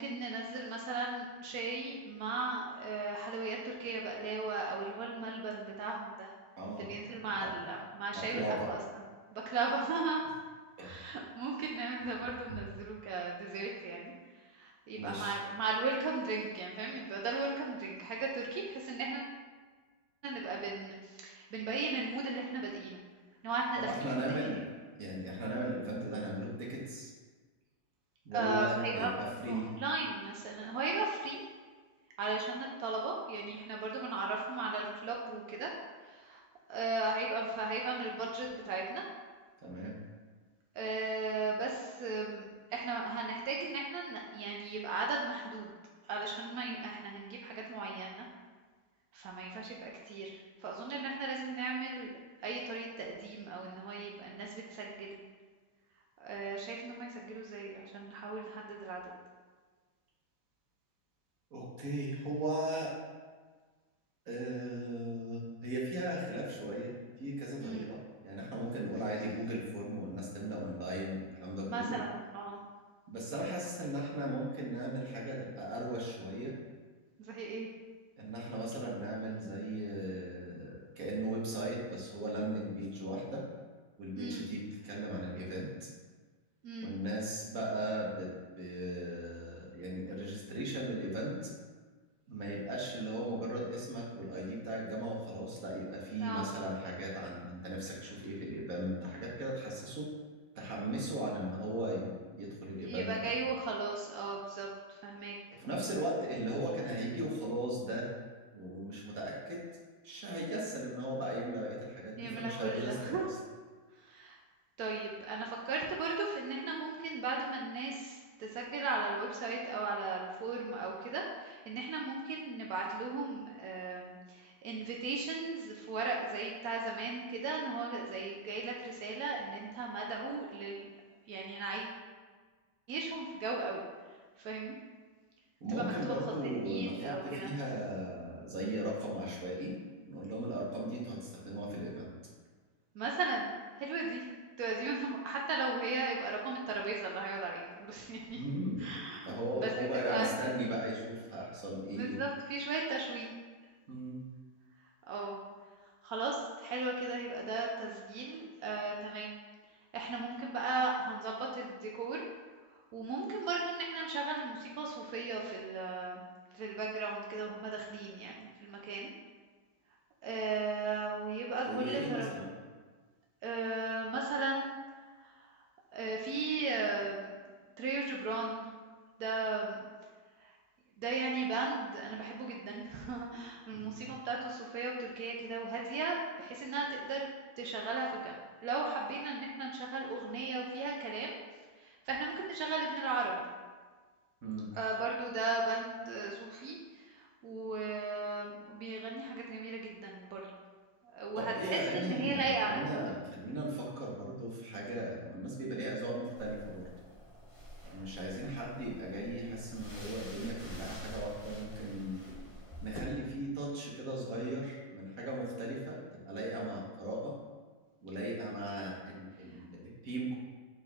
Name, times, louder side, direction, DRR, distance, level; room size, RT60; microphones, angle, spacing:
voice 1, 0.0-6.3 6.8-9.0 9.3-10.3 10.8-14.1 14.5-19.3 20.2-23.0 23.4-24.3 28.3-31.5 32.2-35.7 36.0-36.4 36.7-39.0 40.7-45.7 46.0-48.2 49.1-52.1 52.4-55.2 56.2-59.0 67.6-67.9 71.7-72.6 77.2-77.7 84.2-84.5 86.6-86.9 96.2-96.5 102.8-105.4 112.2-113.3 114.0-114.4 114.8-130.9 131.3-131.9 132.9-133.8 134.4-134.7 135.7-136.2 136.6-137.5 142.9-144.3 144.6-148.4 148.8-149.7 150.0-150.5 151.9-153.3 155.1-155.4 155.8-159.3 159.9-162.3 162.9-166.2 166.5-169.1 170.2-172.3 173.4-174.8 175.2-175.5 175.9-177.3 177.8-178.7 179.2-179.8 180.4-180.5 181.0-187.3 187.6-191.4 191.8-193.4 194.7-200.6 201.1-202.8 207.8-208.1 219.5-219.6, right 3 dB, 70° right, -1 dB, 0.9 m, -37 dB
voice 2, 6.6-7.0 7.4-7.7 8.1-8.7 10.8-11.0 14.9-15.4 23.8-24.6 25.0-27.1 28.2-29.7 39.6-40.0 61.5-62.9 64.3-66.9 67.2-72.0 73.1-76.5 78.2-83.4 84.0-85.9 86.8-88.3 88.6-91.5 92.3-100.1 100.5-103.3 105.5-108.0 108.5-109.6 110.0-113.2 135.6-139.7 140.0-142.1 148.3-148.8 149.2-152.2 153.9-154.2 171.6-172.5 183.7-184.1 194.4-194.7 201.3-206.8 207.8-212.2 212.8-216.0 216.2-217.3 218.0-220.3, right 1 dB, 45° right, -4 dB, 1.6 m, -37 dB
sound 1, 206.4-213.0, equal, 45° left, 0.4 m, -48 dB
6.8 x 4.4 x 3.5 m, 1.4 s
omnidirectional pair, 2.2 m